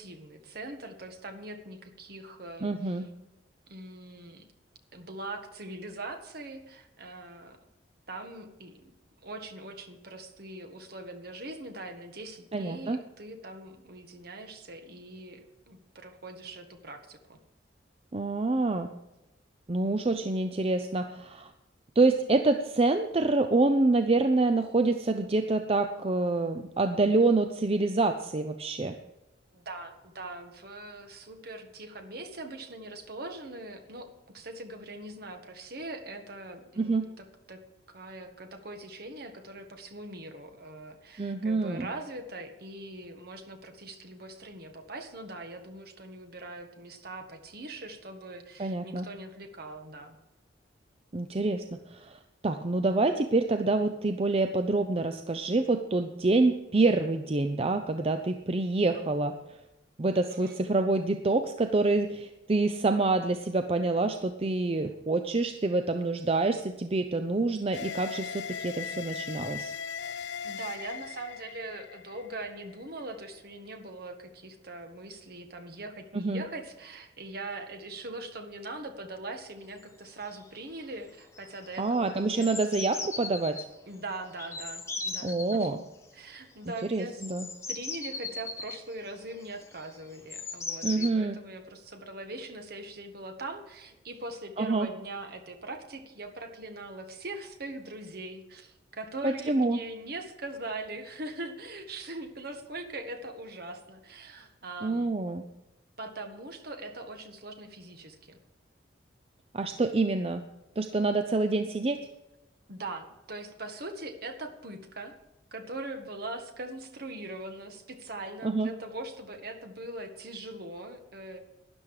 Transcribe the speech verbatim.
центр, то есть там нет никаких угу. благ цивилизации, там очень-очень простые условия для жизни, да, и на десять дней Понятно. Ты там уединяешься и проходишь эту практику. А, ну уж очень интересно. То есть этот центр, он, наверное, находится где-то так отдален от цивилизации вообще. Да, да, в супер тихом месте обычно не расположены. Ну, кстати говоря, не знаю про все. Это Угу. так- такая- такое течение, которое по всему миру э, как бы Угу. развито, и можно практически в любой стране попасть. Ну да, я думаю, что они выбирают места потише, чтобы Понятно. никто не отвлекал, да. Интересно. Так, ну давай теперь тогда вот ты более подробно расскажи вот тот день, первый день, да, когда ты приехала в этот свой цифровой детокс, который ты сама для себя поняла, что ты хочешь, ты в этом нуждаешься, тебе это нужно, и как же все-таки это все начиналось? Да, я на самом деле долго не думала, то есть у меня не было каких-то мыслей там ехать, не Угу. ехать. И я решила, что мне надо, подалась, и меня как-то сразу приняли, хотя до А, там этого... еще надо заявку подавать? Да, да, да, да. О, Да, меня интересно, да. приняли, хотя в прошлые разы мне отказывали. Вот, и Угу. поэтому я просто собрала вещи, на следующий день была там, и после Ага. первого дня этой практики я проклинала всех своих друзей, которые Почему? мне не сказали, что- насколько это ужасно. Ам, О, Потому что это очень сложно физически. а что именно? То, что надо целый день сидеть? Да, то есть, по сути, это пытка, которая была сконструирована специально Ага. для того, чтобы это было тяжело. э,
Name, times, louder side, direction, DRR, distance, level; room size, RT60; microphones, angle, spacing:
voice 1, 0.0-3.0 3.7-4.5 4.9-7.6 8.1-8.9 9.2-17.4 29.5-34.1 34.3-37.6 37.9-50.2 60.3-60.6 70.4-82.5 83.9-85.7 86.1-87.2 87.7-105.1 106.0-108.4 112.7-115.1 115.5-121.4, right 2 dB, 55° right, 6 dB, 1.5 m, -41 dB
voice 2, 2.6-3.0 12.5-13.0 18.1-18.9 19.7-21.5 22.0-29.0 36.8-37.1 41.2-41.9 48.6-49.1 51.1-59.4 60.0-69.7 76.1-76.4 81.8-83.7 85.2-85.8 86.8-87.5 90.8-91.4 94.6-94.9 99.2-99.8 104.8-105.4 109.5-110.4 110.8-112.0 118.4-118.7, right 3 dB, 30° right, 7 dB, 0.5 m, -27 dB
sound 1, 67.7-73.1, left 7 dB, 80° left, 0.5 m, -39 dB
sound 2, 79.8-79.9 80.1-80.5 80.8-81.1 81.3-83.6 84.4-85.7 86.8-91.1, left 4 dB, 15° left, 1.0 m, -38 dB
12.5 x 10.5 x 4.8 m, 0.97 s
head